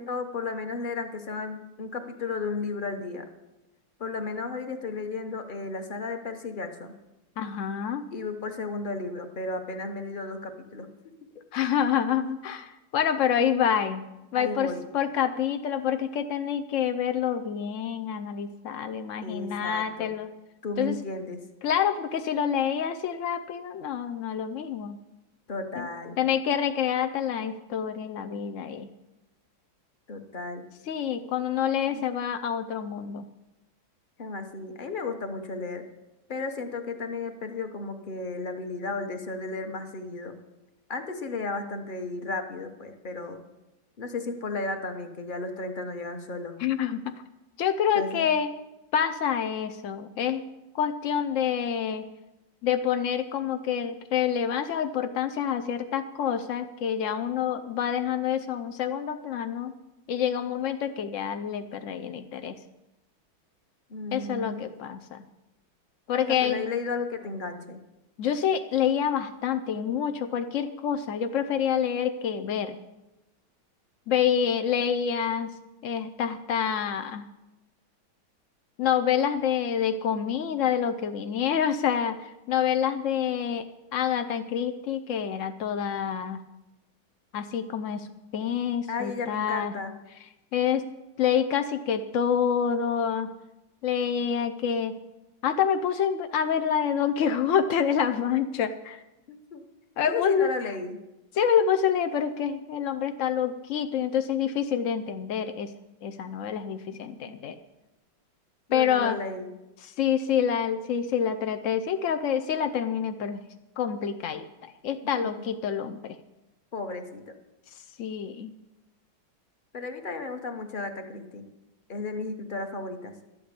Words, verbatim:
O por lo menos leer, aunque sea un capítulo de un libro al día. Por lo menos hoy estoy leyendo eh, la saga de Percy Jackson Ajá. y voy por segundo libro, pero apenas me he leído dos capítulos. Bueno, pero ahí va, va Ahí por, voy. por capítulo, porque es que tenéis que verlo bien, analizarlo, Exacto. imaginártelo. Tú me Entonces, entiendes. claro, porque si lo leí así rápido, no, no es lo mismo. Te- Total, Tenéis que recrearte la historia y la vida ahí. total. Sí, cuando uno lee se va a otro mundo. Es así. A mí me gusta mucho leer, pero siento que también he perdido como que la habilidad o el deseo de leer más seguido. Antes sí leía bastante y rápido, pues, pero no sé si es por la edad también, que ya los treinta no llegan solo. Yo creo Entonces, que pasa eso. Es cuestión de, de poner como que relevancia o importancia a ciertas cosas que ya uno va dejando eso en un segundo plano y llega un momento en que ya le pierde el interés. Eso es lo que mm, pasa. o sea, que no he Porque leído algo que te enganche. yo sí leía bastante, mucho, cualquier cosa. Yo prefería leer que ver. Veía, leías esta, hasta novelas de, de comida, de lo que viniera, o sea, novelas de Agatha Christie, que era toda así como de suspenso Ay, y ella me tal. encanta. Es, leí casi que todo, leía que hasta me puse a ver la de Don Quijote de la Mancha. Me Ese sí no lo puse- leí. sí, me lo puse a leer, pero es que el hombre está loquito y entonces es difícil de entender, es, esa novela es difícil de entender. No, Pero no lo leí. sí, sí, la, sí, sí, la traté. Sí, creo que sí la terminé, pero es complicadita. Está loquito el hombre. Pobrecito. Sí. Pero a mí también me gusta mucho Agatha Christie. Es de mis escritoras favoritas.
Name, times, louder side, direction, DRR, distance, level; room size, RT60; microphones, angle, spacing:
voice 1, 0.0-3.3 4.0-6.9 8.1-10.9 14.3-14.8 19.2-20.1 20.6-21.4 25.5-26.2 30.1-30.7 31.9-32.1 34.2-35.9 36.3-40.4 40.9-43.4 44.0-46.5 47.9-48.3 63.9-64.7 66.3-67.8 88.9-89.9 99.3-99.6 100.0-101.0 107.1-107.4 108.7-109.5 115.2-115.3 116.7-117.3 119.7-121.4 121.9-123.1, left 3 dB, 35° left, 6 dB, 1.0 m, -34 dB
voice 2, 7.4-8.1 11.5-14.0 14.3-20.3 20.8-20.9 21.6-25.0 25.8-25.9 26.2-28.9 30.9-33.2 46.6-47.1 47.6-48.5 48.9-50.4 50.7-52.1 52.6-59.7 60.1-62.6 64.1-65.2 66.1-66.6 68.2-72.8 74.1-75.5 75.8-77.3 78.8-83.7 83.9-86.4 87.3-88.1 88.3-89.7 90.5-90.8 91.2-93.3 93.8-95.0 95.4-99.0 100.0-100.5 101.3-105.7 106.0-107.6 108.7-109.2 109.8-113.4 113.8-116.2 118.0-118.5, left 8 dB, 75° left, 8 dB, 0.7 m, -27 dB
12.5 x 8.5 x 8.2 m, 0.98 s
omnidirectional pair, 2.1 m